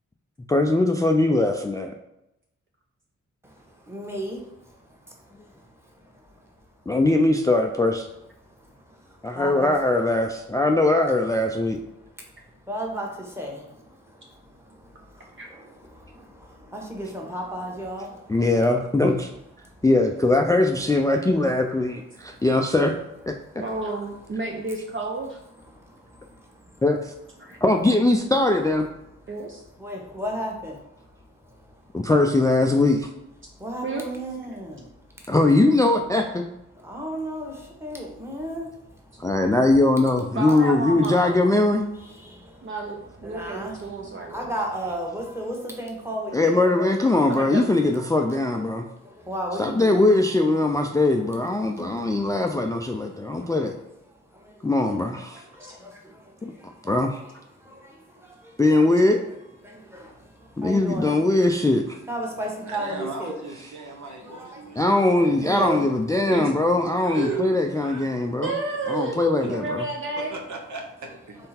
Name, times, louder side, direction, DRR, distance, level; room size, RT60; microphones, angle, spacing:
voice 1, 0.5-1.9 6.9-8.1 9.2-11.8 18.3-19.3 19.8-23.0 23.3-23.4 26.8-27.1 27.6-28.9 31.9-33.1 35.3-36.4 39.2-41.8 46.3-48.8 49.6-53.7 54.6-55.4 56.4-57.2 58.6-59.2 60.6-62.0 64.8-68.5 68.9-69.9, left 2 dB, 10° left, 3 dB, 0.3 m, -21 dB
voice 2, 3.9-4.4 9.3-9.7 12.7-13.7 14.7-18.3 22.3-22.4 26.2-26.3 27.4-27.6 29.8-30.8 33.6-34.9 36.8-38.7 42.2-42.7 43.2-47.0 49.0-50.0 51.8-52.1 53.1-53.5 54.3-54.5 55.5-56.8 57.6-57.9 58.2-58.8 59.6-60.2 60.5-61.2 62.1-63.3 64.3-64.9 65.4-65.8, right 1 dB, 10° right, -1 dB, 1.2 m, -34 dB
voice 3, 23.6-25.3 27.4-27.6 29.3-29.6 33.8-34.1 40.3-41.6 42.6-44.5 47.3-47.8 55.6-56.0 66.3-66.5 67.2-67.6 68.4-70.4, right 3 dB, 40° right, 0 dB, 0.6 m, -31 dB
voice 4, 62.7-65.5 66.9-68.1 69.4-69.5 70.2-71.4, right 2 dB, 70° right, 2 dB, 0.9 m, -39 dB
3.8 x 3.3 x 4.2 m, 0.85 s
cardioid pair, 85°, 30 cm